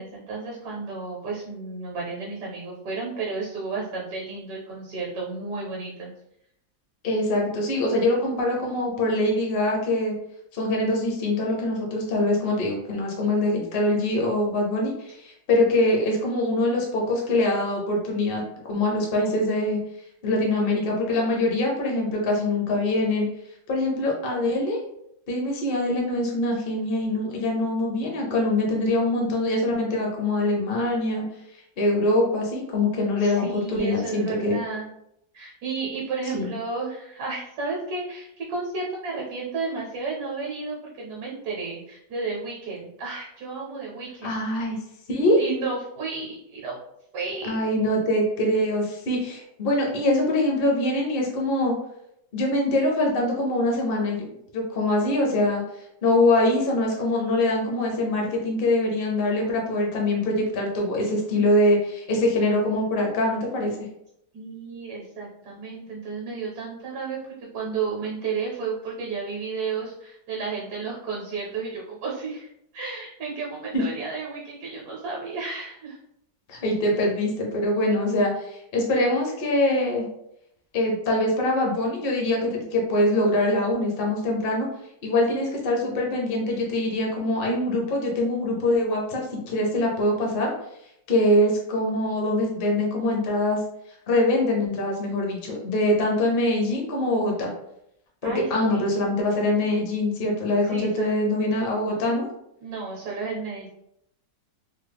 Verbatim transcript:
Desde entonces cuando pues mm, varios de mis amigos fueron, pero estuvo bastante lindo el concierto, muy bonito. Exacto, sí, o sea, yo lo comparo como por Lady Gaga, que son géneros distintos a lo que nosotros tal vez, como te digo, que no es como el de Karol G o Bad Bunny, pero que es como uno de los pocos que le ha dado oportunidad como a los países de, de Latinoamérica, porque la mayoría, por ejemplo, casi nunca vienen. Por ejemplo, Adele, dime si Adele no es una genia y no, ella no, no viene a Colombia, tendría un montón, ella solamente va como a Alemania, Europa, así, como que no le da Sí, oportunidad, eso es siento que verdad. Y, y por sí. ejemplo, ay, ¿sabes qué? ¿Qué concierto me arrepiento demasiado de no haber ido porque no me enteré de The Weeknd? Ay, yo amo The Weeknd. Ay, sí. Y no fui, y no fui. Ay, no te creo, sí. Bueno, y eso, por ejemplo, vienen y es como, yo me entero faltando como una semana, y yo, yo como así, o sea, no hubo aviso, no es como, no le dan como ese marketing que deberían darle para poder también proyectar todo ese estilo de ese género como por acá, ¿no te parece? Sí, exactamente. Entonces me dio tanta rabia porque cuando me enteré fue porque ya vi videos de la gente en los conciertos y yo como así, ¿en qué momento venía The Weeknd que yo no sabía? Ahí te perdiste, pero bueno, o sea, esperemos que eh, tal vez para Bad Bunny yo diría que, te- que puedes lograrla aún, estamos temprano. Igual tienes que estar súper pendiente, yo te diría como hay un grupo, yo tengo un grupo de WhatsApp, si quieres te la puedo pasar, que es como donde venden como entradas, revenden entradas, mejor dicho, de tanto en Medellín como Bogotá. Porque, Ay, ah, no, pero sí, solamente va a ser en Medellín, ¿cierto? La del sí, concierto so- de no viene a Bogotá, ¿no? no, solo es en Medellín.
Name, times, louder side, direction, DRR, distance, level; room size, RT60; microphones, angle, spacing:
voice 1, 0.0-6.1 33.2-34.9 35.3-44.4 45.4-46.8 47.1-47.6 64.3-67.2 67.5-76.0 98.2-99.1 100.7-101.2 102.6-103.7, right 4 dB, 65° right, -3 dB, 1.2 m, -32 dB
voice 2, 7.0-10.1 10.5-19.8 20.2-23.3 23.7-24.8 25.3-31.2 31.8-34.6 36.3-36.5 44.2-44.8 45.1-45.4 47.4-51.8 52.3-55.6 56.0-63.8 73.7-73.8 76.5-80.1 80.7-84.7 85.0-89.2 89.5-90.5 91.1-93.6 94.1-97.5 98.2-102.3, left 1 dB, 50° left, -1 dB, 0.6 m, -23 dB
3.4 x 2.0 x 3.4 m, 0.77 s
omnidirectional pair, 1.9 m